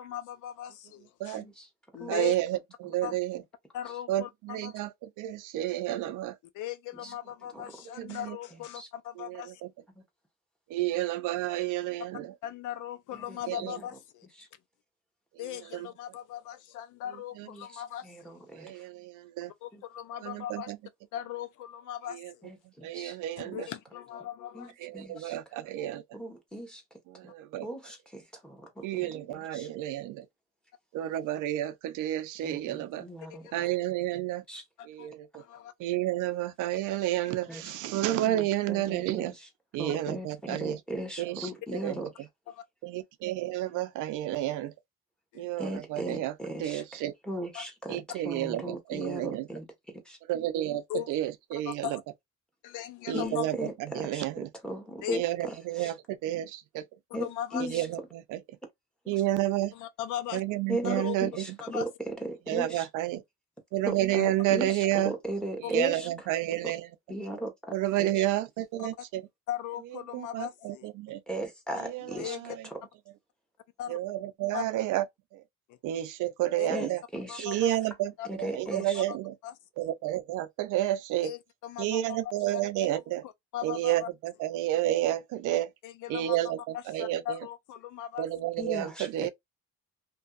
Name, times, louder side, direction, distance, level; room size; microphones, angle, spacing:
voice 1, 0.0-1.4 1.9-2.3 3.0-3.2 3.7-4.8 6.5-9.6 12.4-14.3 15.4-18.4 19.6-20.7 21.1-22.5 23.5-24.7 28.8-28.9 33.3-33.7 35.0-35.1 35.4-35.7 42.5-42.6 45.3-45.5 47.5-47.6 50.9-51.1 51.7-52.0 52.6-53.5 55.0-55.2 57.2-57.7 59.7-60.4 60.8-61.1 61.6-61.9 65.6-65.7 68.8-69.0 69.5-70.9 72.2-72.6 73.8-74.0 74.5-74.7 75.7-75.8 76.6-76.7 77.3-77.7 78.2-78.3 78.9-79.2 79.4-79.5 81.2-82.6 83.2-84.1 85.8-86.4 86.7-88.3, left 11 dB, 80° left, 0.5 m, -38 dB
voice 2, 1.3-1.7 2.0-2.2 3.1-3.2 7.0-7.1 7.5-7.8 8.5-8.9 13.1-13.9 14.4-14.5 17.5-18.9 19.7-19.8 22.4-23.2 23.4-23.7 24.5-25.4 26.1-26.8 27.2-27.3 27.6-29.7 32.4-33.7 34.5-34.6 37.5-37.8 38.2-39.5 39.8-42.2 45.6-49.6 50.0-50.2 53.1-55.9 57.1-57.2 57.5-57.9 60.7-62.9 63.8-66.1 66.6-66.7 67.1-68.2 71.3-72.4 72.6-72.8 76.7-77.7 78.2-79.1 88.6-89.3, right 1 dB, 5° left, 1.1 m, -37 dB
voice 3, 2.1-3.4 4.1-6.4 8.0-8.4 9.2-9.7 10.7-12.3 13.5-13.7 15.7-15.9 17.4-17.5 18.5-19.5 20.2-20.8 22.1-22.3 22.8-23.7 24.8-26.0 27.1-27.7 28.8-30.3 30.9-33.1 33.5-34.4 34.8-35.4 35.8-39.3 39.7-40.8 41.2-42.1 42.8-44.7 45.3-46.3 46.6-47.1 47.9-49.5 50.3-52.0 53.1-54.5 55.1-56.8 57.7-58.0 58.3-58.4 59.1-59.7 60.3-61.4 62.5-63.2 63.7-65.1 65.7-66.9 67.7-69.2 70.1-71.2 71.9-72.7 73.9-75.0 75.3-75.4 75.8-77.0 77.4-78.1 78.4-79.3 79.8-81.3 81.8-83.2 83.6-85.7 86.1-87.5 88.2-89.3, right 14 dB, 90° right, 0.5 m, -31 dB
2.6 x 2.2 x 2.3 m
cardioid pair, 90°, 30 cm